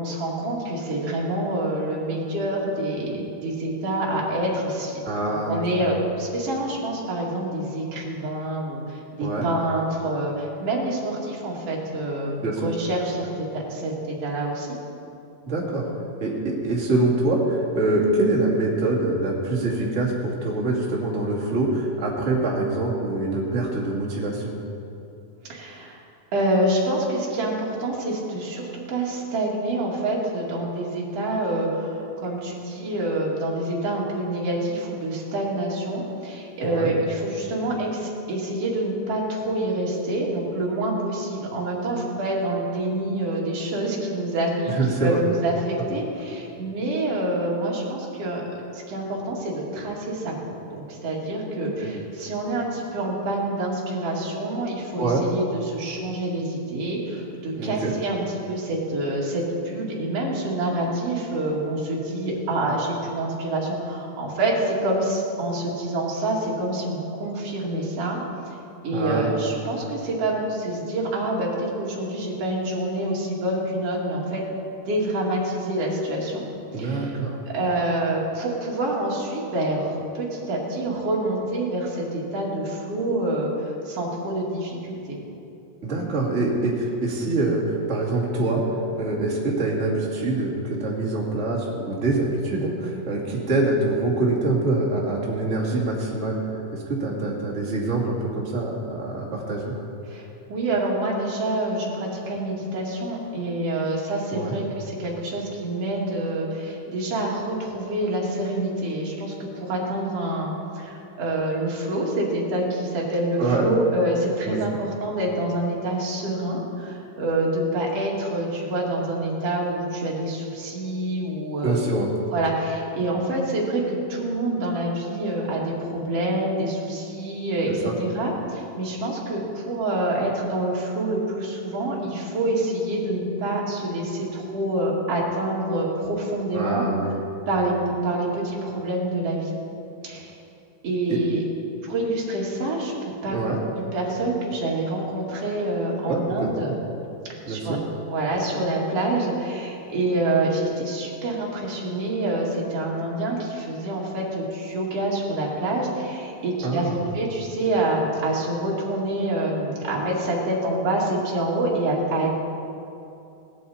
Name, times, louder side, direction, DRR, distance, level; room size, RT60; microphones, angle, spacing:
voice 1, 0.0-14.8 25.4-26.0 26.3-44.7 45.0-48.4 48.7-50.4 50.7-68.2 68.4-68.6 68.8-74.4 74.8-76.5 76.7-77.2 77.5-85.2 100.1-121.8 122.3-136.8 137.5-139.6 140.0-140.3 140.8-141.5 141.8-143.4 143.7-146.7 147.2-147.8 148.1-162.3, right 1 dB, 45° right, -4 dB, 3.1 m, -27 dB
voice 2, 5.1-5.6 9.2-9.5 12.4-12.7 15.5-15.9 16.2-24.6 36.6-36.9 44.7-45.2 51.6-51.9 55.0-55.2 57.6-57.9 68.9-69.5 76.7-77.4 85.8-96.4 96.7-99.7 104.3-104.6 113.4-113.6 114.4-114.6 121.6-122.1 127.7-127.9 136.5-137.2 141.1-141.2 143.3-143.6 146.0-146.7 147.5-147.7 156.6-157.0, right 2 dB, 25° right, -4 dB, 2.2 m, -25 dB
17.5 x 13.0 x 4.3 m, 2.7 s
omnidirectional pair, 4.1 m